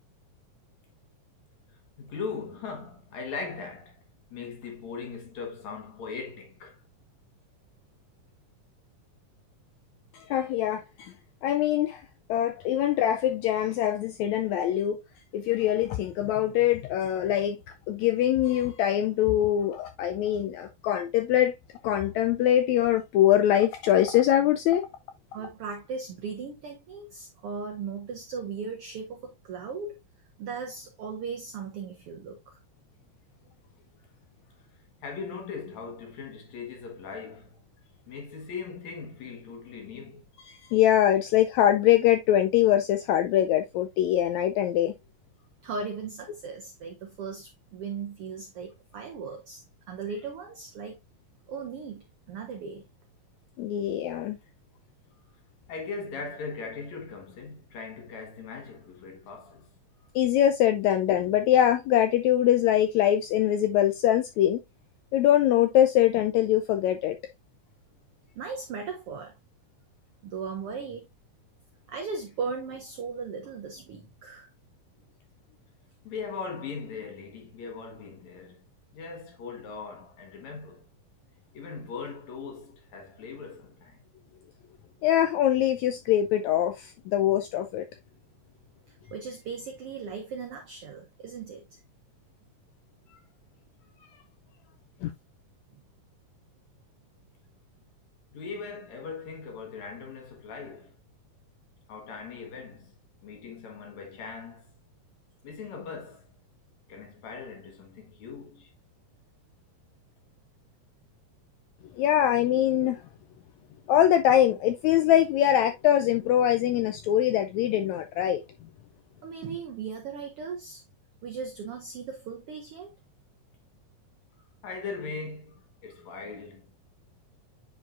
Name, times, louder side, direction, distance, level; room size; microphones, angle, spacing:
voice 1, 2.0-4.0 4.3-6.8 35.0-37.6 38.1-40.3 55.7-59.7 76.0-78.6 78.9-80.8 81.5-84.0 98.3-100.9 101.9-104.7 105.4-106.3 106.9-108.7 124.6-126.7, left 5 dB, 60° left, 2.7 m, -39 dB
voice 2, 10.1-11.1 11.4-12.0 12.3-15.0 15.3-17.6 17.9-21.5 21.8-24.9 40.5-44.9 53.6-54.4 60.1-64.6 65.1-67.2 85.0-87.9 95.0-95.1 112.0-113.0 113.9-118.4, left 11 dB, 90° left, 1.6 m, -23 dB
voice 3, 25.3-30.0 30.4-32.6 45.6-51.0 51.5-52.8 68.3-69.4 70.2-71.1 71.9-74.5 88.9-91.8 95.7-95.8 119.2-120.8 121.2-122.9, right 5 dB, 80° right, 1.3 m, -37 dB
9.0 x 4.7 x 2.5 m
omnidirectional pair, 3.8 m